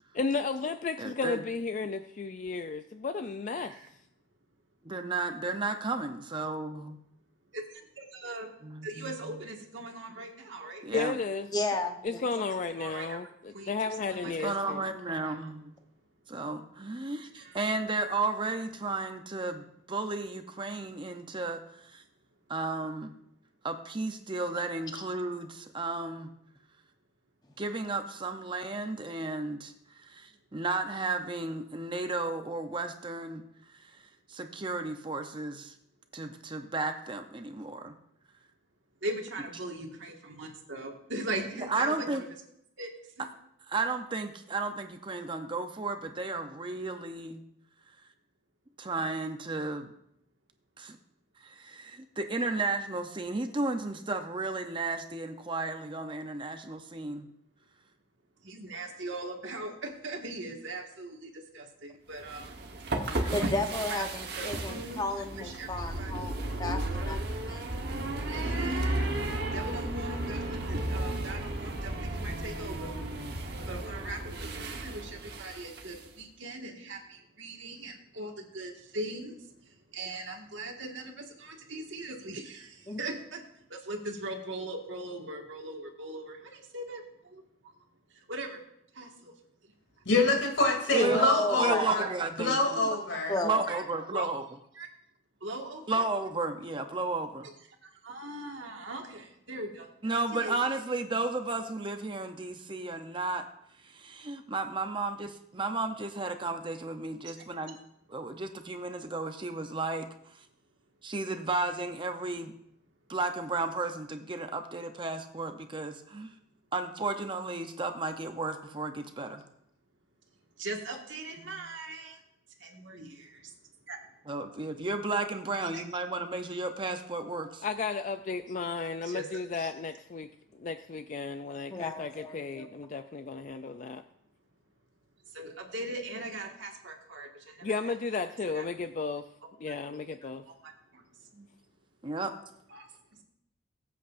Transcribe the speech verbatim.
And the Olympics is going to be here in a few years. What a mess. They're not. They're not coming. So. Uh, the U S Open is going on right now, right? Yeah, it is. Yeah, it's going on right now. They haven't had any. It's going on right now. So, and they're already trying to bully Ukraine into um, a peace deal that includes um, giving up some land and not having NATO or Western security forces to, to back them anymore. They've been trying to bully Ukraine for months, though. like I don't like think I, I don't think I don't think Ukraine's gonna go for it, but they are really trying to. The international scene. He's doing some stuff really nasty and quietly on the international scene. He's nasty all about. He is absolutely disgusting. But um, the devil hasn't isn't calling his gone home fast enough. All the good things, and I'm glad that none of us are going to D C this week. Let's let this roll, roll, roll over, roll over, roll over. How do you say that? Roll, roll, whatever. Pass over. You're looking for it. Say blow, blow over, over. Blow over, blow over, blow over, blow over, blow over. Yeah, blow over. Ah, okay. There we go. No, but honestly, those of us who live here in D C are not. My my mom just my mom just had a conversation with me just when I. just a few minutes ago, she was like, she's advising every black and brown person to get an updated passport because unfortunately stuff might get worse before it gets better. Just updated mine. Ten more years. So if you're black and brown, you might want to make sure your passport works. I gotta update mine. I'm gonna do that next week, next weekend when I after I get paid. I'm definitely gonna handle that. So updated, and I got a passport card, which I never. Yeah, I'm gonna do that too. I'm gonna get both. Yeah, I'm gonna get both. Yep.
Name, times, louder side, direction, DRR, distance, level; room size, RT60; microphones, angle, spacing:
voice 1, 0.1-3.9 10.9-11.5 12.0-14.8 127.6-130.3 130.6-134.0 137.6-139.2 139.6-140.4, left 4 dB, 40° left, 9 dB, 0.3 m, -33 dB
voice 2, 1.0-1.4 4.8-7.0 8.6-9.1 10.9-11.2 14.4-15.7 16.3-22.0 22.5-23.1 23.6-26.3 27.6-33.4 34.3-35.7 36.1-37.9 41.7-42.2 43.7-47.4 48.8-49.9 50.8-51.0 51.4-57.3 63.1-63.4 90.9-91.3 91.6-92.8 93.4-94.4 95.9-97.5 100.0-103.4 103.8-107.8 108.1-110.1 111.0-112.5 113.1-116.3 116.7-119.4 121.4-121.6 124.3-127.6 141.4-141.5 142.0-142.3, right 3 dB, 25° right, 7 dB, 0.7 m, -33 dB
voice 3, 3.5-3.9 7.5-8.5 8.8-10.9 12.8-13.2 13.5-14.5 14.8-15.0 15.3-15.5 17.3-17.6 39.0-42.3 42.8-43.3 58.4-62.5 63.1-64.0 64.4-65.1 65.4-66.1 68.3-69.2 69.5-72.9 73.7-83.4 83.7-87.7 88.1-88.6 88.9-89.3 93.3-93.4 93.7-93.8 94.1-94.3 94.7-94.9 95.4-96.0 97.8-100.6 107.2-107.3 120.6-122.2 122.6-123.1 123.9-124.0 125.5-125.8 129.0-129.3 129.6-129.7 135.3-137.9 138.5-138.7 139.7-139.8 140.5-141.1 142.7-142.9, right 2 dB, 75° right, 1 dB, 1.8 m, -40 dB
voice 4, 11.5-12.2 24.9-25.0 63.3-67.7 82.9-83.0 91.0-91.9 93.3-93.6 131.7-132.7, left 2 dB, 20° left, 5 dB, 0.9 m, -33 dB
sound 1, 62.2-76.1, right 1 dB, 55° right, 1.2 m, -34 dB
voice 5, 90.0-92.0 92.4-93.3, left 2 dB, 70° left, 1 dB, 2.8 m, -26 dB
20.5 x 8.4 x 2.6 m, 0.75 s
head